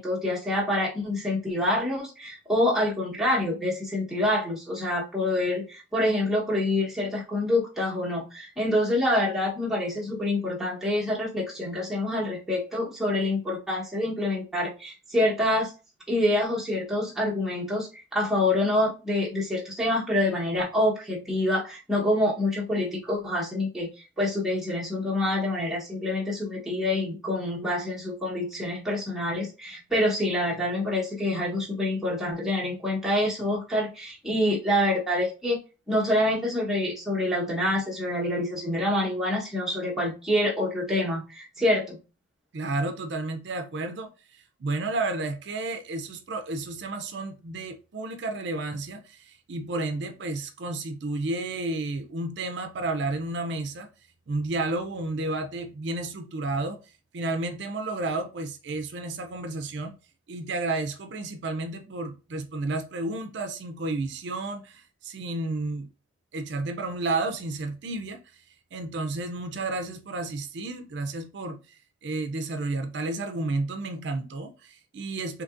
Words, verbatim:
ya sea para incentivarlos o al contrario, desincentivarlos, o sea, poder, por ejemplo, prohibir ciertas conductas o no. Entonces, la verdad, me parece súper importante esa reflexión que hacemos al respecto sobre la importancia de implementar ciertas ideas o ciertos argumentos a favor o no de, de ciertos temas, pero de manera objetiva, no como muchos políticos hacen y que pues sus decisiones son tomadas de manera simplemente subjetiva y con base en sus convicciones personales. Pero sí, la verdad me parece que es algo súper importante tener en cuenta eso, Oscar, y la verdad es que no solamente sobre, sobre la eutanasia, sobre la legalización de la marihuana, sino sobre cualquier otro tema, ¿cierto? Claro, totalmente de acuerdo. Bueno, la verdad es que esos, pro- esos temas son de pública relevancia y por ende, pues constituye un tema para hablar en una mesa, un diálogo, un debate bien estructurado. Finalmente hemos logrado pues eso en esta conversación y te agradezco principalmente por responder las preguntas sin cohibición, sin echarte para un lado, sin ser tibia. Entonces, muchas gracias por asistir, gracias por eh, desarrollar tales argumentos, me encantó y espero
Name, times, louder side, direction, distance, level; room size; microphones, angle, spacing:
voice 1, 0.0-15.7 16.1-35.6 35.9-42.0, left 1 dB, ahead, 0.9 m, -26 dB
voice 2, 42.5-44.1 44.6-53.9 54.3-56.8 57.1-59.9 60.3-65.9 66.3-68.2 68.7-71.6 72.0-75.4, right 2 dB, 65° right, 0.4 m, -31 dB
3.8 x 2.8 x 2.4 m
head